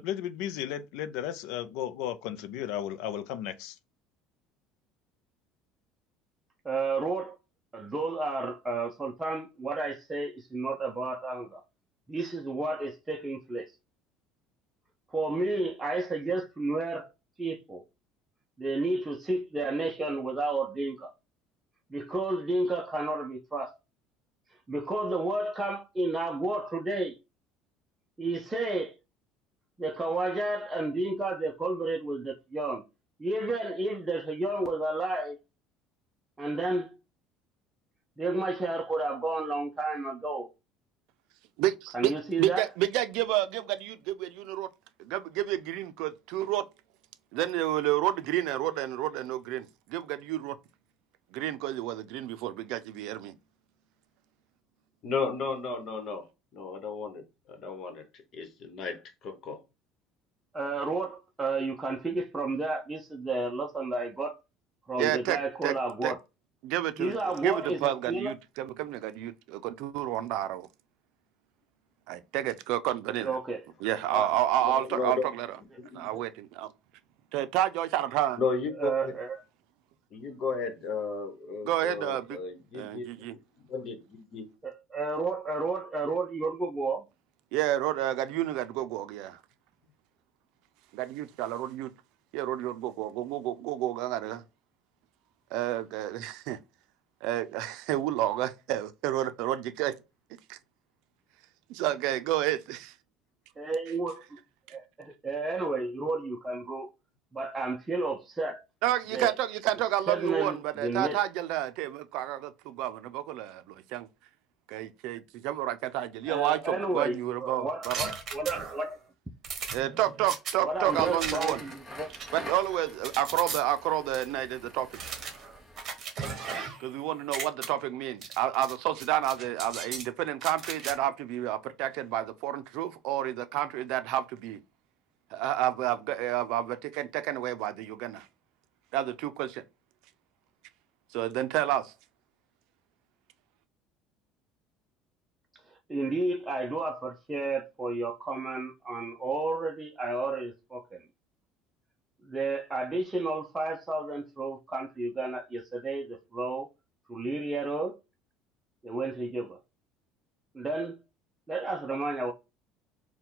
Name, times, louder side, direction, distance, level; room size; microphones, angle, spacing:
voice 1, 0.0-3.8, left 11 dB, 80° left, 0.4 m, -34 dB
voice 2, 6.6-7.4 7.7-11.6 12.1-13.7 15.1-17.1 17.4-17.8 18.6-21.1 21.9-23.8 24.7-27.2 28.2-28.9 29.8-32.8 33.2-35.4 36.4-36.9 38.2-40.5 41.9-42.7 60.5-64.4 64.9-66.2 67.0-68.3 73.2-73.6 74.1-74.3 78.8-79.4 84.6-87.0 103.6-104.4 104.7-106.9 107.3-108.6 109.1-109.3 110.1-111.2 116.0-119.0 120.6-122.1 145.9-151.0 152.2-156.7 157.1-158.0 158.8-159.6 160.5-161.0 161.5-162.3, right 2 dB, 15° right, 0.6 m, -31 dB
voice 3, 41.6-42.1 42.4-44.7 45.0-46.7 47.3-50.6 51.3-53.4 65.0-65.7 66.0-66.1 66.6-67.1 67.4-70.7 72.1-73.4 73.8-75.5 75.9-76.7 77.3-78.4 81.6-82.4 82.7-83.3 87.5-89.4 90.9-91.9 92.3-94.4 95.5-96.6 97.2-100.0 100.5-100.6 101.7-102.9 104.7-104.8 108.8-114.1 114.7-118.1 119.7-121.6 122.3-124.9 126.8-134.6 135.3-138.3 138.9-139.6 141.1-141.9, right 13 dB, 70° right, 0.5 m, -30 dB
voice 4, 55.0-56.2 56.5-57.2 57.5-58.1 58.3-59.6 74.6-75.2 75.8-76.1 78.4-79.1 80.1-84.4, left 4 dB, 45° left, 1.1 m, -34 dB
sound 1, 117.8-118.9 119.4-120.5 121.2-121.7 122.1-123.6 124.1-124.2 124.9-126.9 127.2-127.7 128.2-128.7 129.0-130.1 130.4-130.9, right 5 dB, 40° right, 1.0 m, -37 dB
Crackle, 120.8-126.0, left 1 dB, 20° left, 0.9 m, -45 dB
4.4 x 2.2 x 3.8 m
cardioid pair, 135°, 0 cm